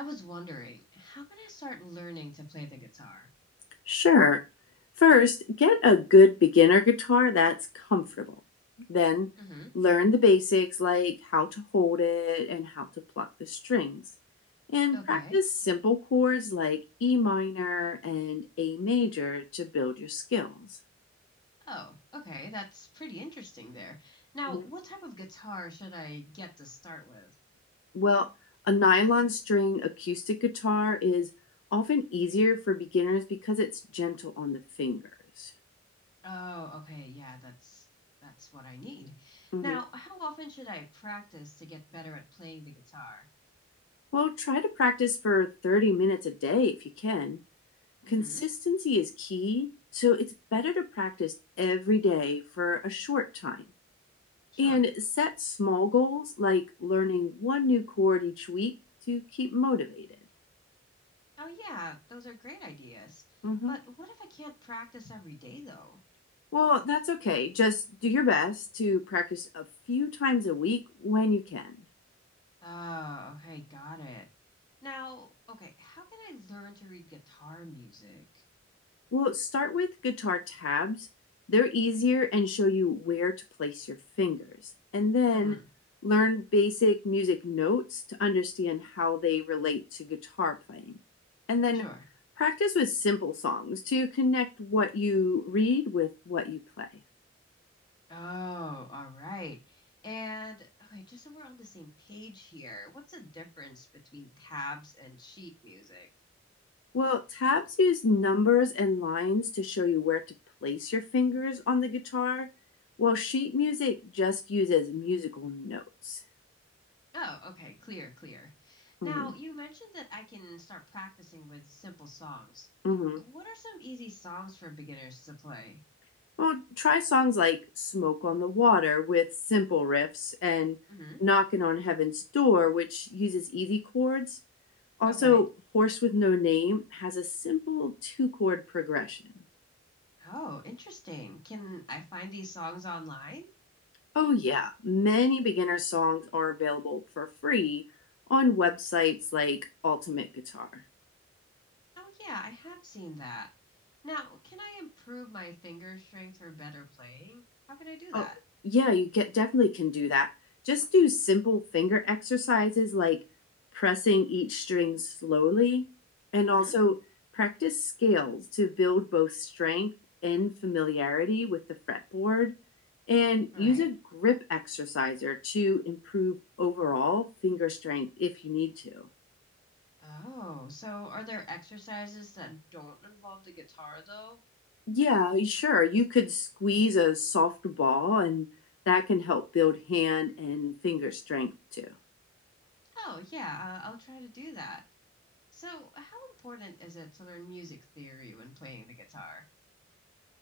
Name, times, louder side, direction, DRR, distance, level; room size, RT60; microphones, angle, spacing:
voice 1, 0.0-3.3 9.4-9.7 14.9-15.4 21.6-27.3 36.2-37.9 38.2-43.3 48.0-48.5 54.5-54.8 61.4-63.2 63.7-66.0 72.6-74.3 74.8-78.2 85.3-85.6 91.7-92.1 98.1-103.9 104.1-106.1 117.1-122.7 123.2-125.8 130.9-131.2 135.1-135.4 140.2-143.5 152.0-153.5 154.0-157.4 157.7-158.3 166.4-166.7 173.5-173.9 180.0-184.4 192.9-194.8 195.5-199.4, left 1 dB, 25° left, 3 dB, 1.0 m, -43 dB
voice 2, 3.9-4.4 5.0-8.2 8.9-9.3 9.7-12.9 13.2-14.0 14.7-20.8 24.5-24.6 27.9-28.3 28.6-31.3 31.7-35.0 35.4-35.5 39.5-39.8 44.1-47.4 48.1-50.3 50.5-53.6 54.6-58.7 59.1-60.1 63.4-63.8 66.5-71.7 79.1-81.1 81.5-83.3 83.6-83.9 84.2-84.5 84.9-85.6 86.0-90.8 91.5-91.9 92.4-96.9 106.9-110.2 110.6-112.5 113.0-116.2 119.0-119.3 122.8-123.2 126.4-130.8 131.2-134.4 135.0-135.5 135.7-139.2 144.1-147.8 148.3-149.6 149.8-150.3 150.5-150.8 158.1-158.3 158.6-160.3 160.6-163.2 163.7-165.8 166.3-166.9 167.3-169.9 170.2-171.6 171.9-172.5 173.1-179.0 184.9-188.5 188.9-191.5 191.8-191.9, left 4 dB, 90° left, 6 dB, 0.4 m, -26 dB
4.8 x 2.8 x 3.4 m, 0.26 s
head